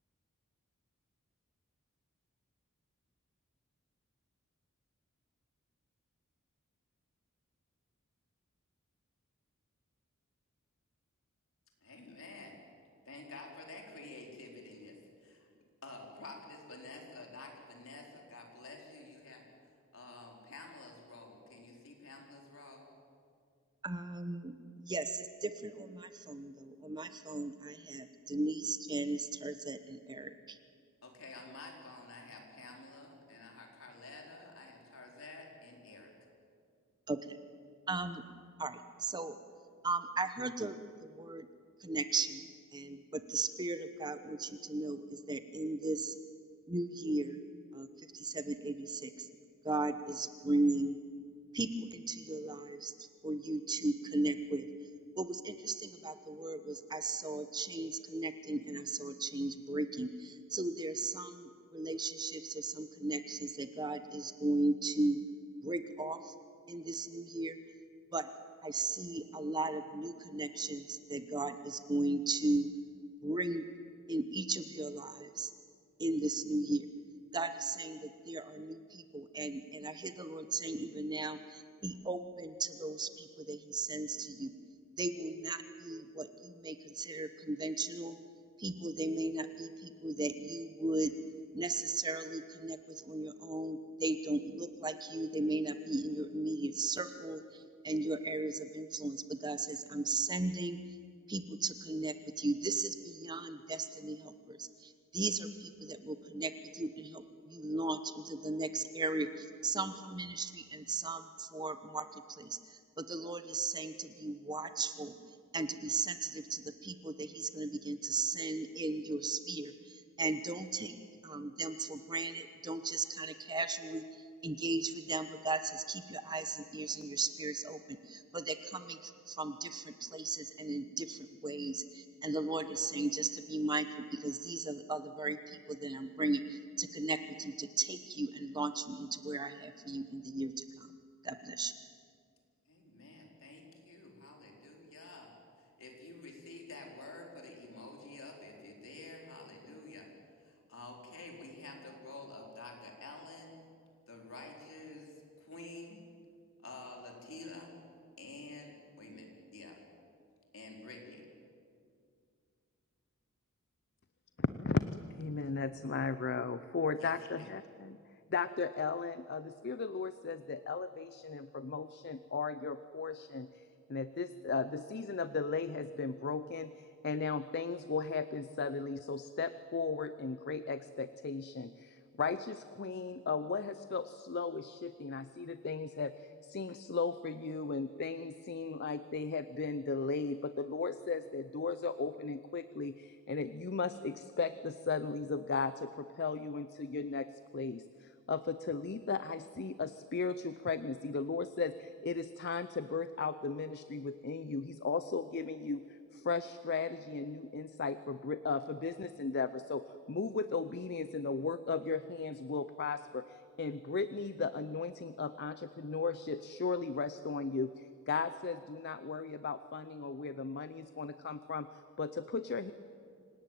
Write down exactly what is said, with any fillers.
Amen. Thank God for that creativity, Miss uh, Prophetess Vanessa, Doctor Vanessa. God bless you. You have uh, Pamela's role. Can you see Pamela's role? Um, yes, it's different on my phone, though. On my phone, I have Denise, Janice, Tarzette, and Eric. Okay, on my phone, I have Pamela, and I have Carletta, I have Tarzette, and Eric. Okay. Um, all right. So um, I heard the, the word connection, and what the Spirit of God wants you to know is that in this new year of fifty-seven eighty-six, God is bringing people into your lives for you to connect with. What was interesting about the word was I saw chains connecting and I saw chains breaking. So there are some relationships or some connections that God is going to break off in this new year, but I see a lot of new connections that God is going to bring in each of your lives in this new year. God is saying that there are new people, and, and I hear the Lord saying even now, be open to those people that He sends to you. They will not be what you may consider conventional people. They may not be people that you would necessarily connect with on your own. They don't look like you. They may not be in your immediate circle and your areas of influence. But God says, I'm sending people to connect with you. This is beyond destiny helpers. These are people that will connect with you and help you launch into the next area, some for ministry and some for marketplace. But the Lord is saying to be watchful and to be sensitive to the people that He's going to begin to send in your sphere. And don't take um, them for granted. Don't just kind of casually engage with them. But God says, keep your eyes and ears and your spirits open. But they're coming from different places and in different ways. And the Lord is saying just to be mindful, because these are, are the very people that I'm bringing to connect with you, to take you and launch you into where I have for you in the year to come. God bless you. Amen. Thank you. Hallelujah. If you received that word, put an emoji up if you're there. Hallelujah. Okay, we have the role of Doctor Ellen, the righteous queen, uh, Latila, and, wait a minute, yeah, and Brittany. Amen. That's my role. For Doctor Helen, Doctor Ellen, uh, the Spirit of the Lord says that elevation and promotion are your portion, and that this uh, the season of delay has been broken, and now things will happen suddenly. So step forward in great expectation. Righteous Queen, uh, what has felt slow is shifting. I see that things have seemed slow for you and things seem like they have been delayed, but the Lord says that doors are opening quickly and that you must expect the suddenlies of God to propel you into your next place. Uh, for Talitha, I see a spiritual pregnancy. The Lord says it is time to birth out the ministry within you. He's also giving you fresh strategy and new insight for uh, for business endeavors. So move with obedience and the work of your hands will prosper. And Brittany, the anointing of entrepreneurship surely rests on you. God says do not worry about funding or where the money is going to come from, but to put your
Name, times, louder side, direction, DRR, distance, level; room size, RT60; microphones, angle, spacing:
voice 1, 11.8-12.6 13.0-15.5 15.8-19.4 19.9-22.9 31.0-36.1 142.7-145.3 145.6-150.1 150.4-153.6 154.1-156.0 156.6-157.7 158.2-159.8 160.5-161.2 166.9-167.5, left 2 dB, 70° left, 2 dB, 4.3 m, -50 dB
voice 2, 23.8-24.6 24.9-30.6 37.1-37.4 37.9-38.2 38.6-39.4 39.8-41.5 41.8-42.4 42.7-46.1 46.7-47.4 47.7-49.3 49.6-51.0 51.5-54.7 55.2-65.2 65.6-66.3 66.7-67.6 68.1-68.3 68.6-72.7 73.2-73.6 74.1-75.5 76.0-76.9 77.3-84.5 85.0-88.2 88.6-91.1 91.5-100.8 101.3-115.1 115.5-121.0 121.2-140.9 141.2-141.7, right 2 dB, 20° right, 11 dB, 0.9 m, -36 dB
voice 3, 164.4-164.8 165.1-168.0 168.3-173.5 173.9-205.8 206.1-217.7 218.1-221.7 222.0-222.7, left 4 dB, 50° left, 14 dB, 0.6 m, -36 dB
26.0 x 18.0 x 9.3 m, 2.2 s
head